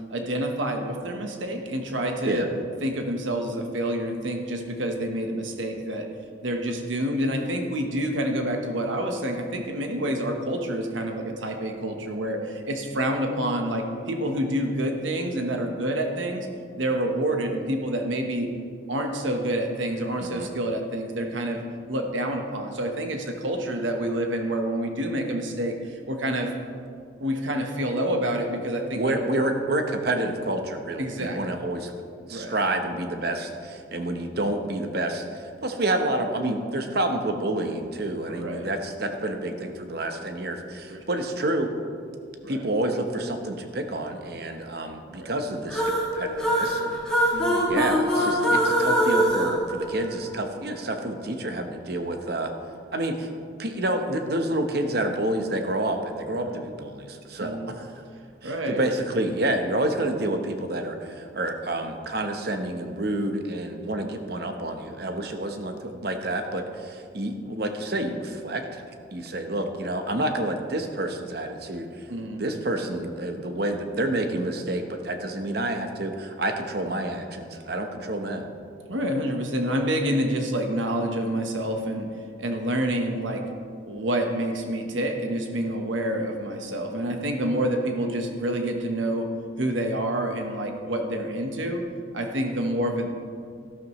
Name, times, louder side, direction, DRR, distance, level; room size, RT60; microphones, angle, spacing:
voice 1, 0.1-2.5 2.8-6.1 6.4-16.5 16.8-18.5 18.9-21.6 21.9-26.5 27.2-29.4 31.0-31.4 32.3-32.6 38.3-38.7 40.9-41.0 42.4-42.7 45.2-45.3 47.3-47.7 56.3-56.5 57.4-57.7 58.4-58.8 72.1-72.5 78.9-82.1 82.4-83.4 83.9-89.3 89.6-91.8 92.1-93.1, right 1 dB, 80° right, 4 dB, 1.1 m, -28 dB
voice 2, 28.9-31.9 32.3-41.7 42.5-47.4 47.7-52.5 52.9-53.3 53.6-57.9 58.4-68.8 69.1-72.1 72.4-78.5, right 1 dB, 55° right, 5 dB, 1.0 m, -29 dB
sound 1, 45.7-50.4, equal, 5° left, 1.8 m, -23 dB
13.0 x 12.0 x 3.1 m, 2.3 s
head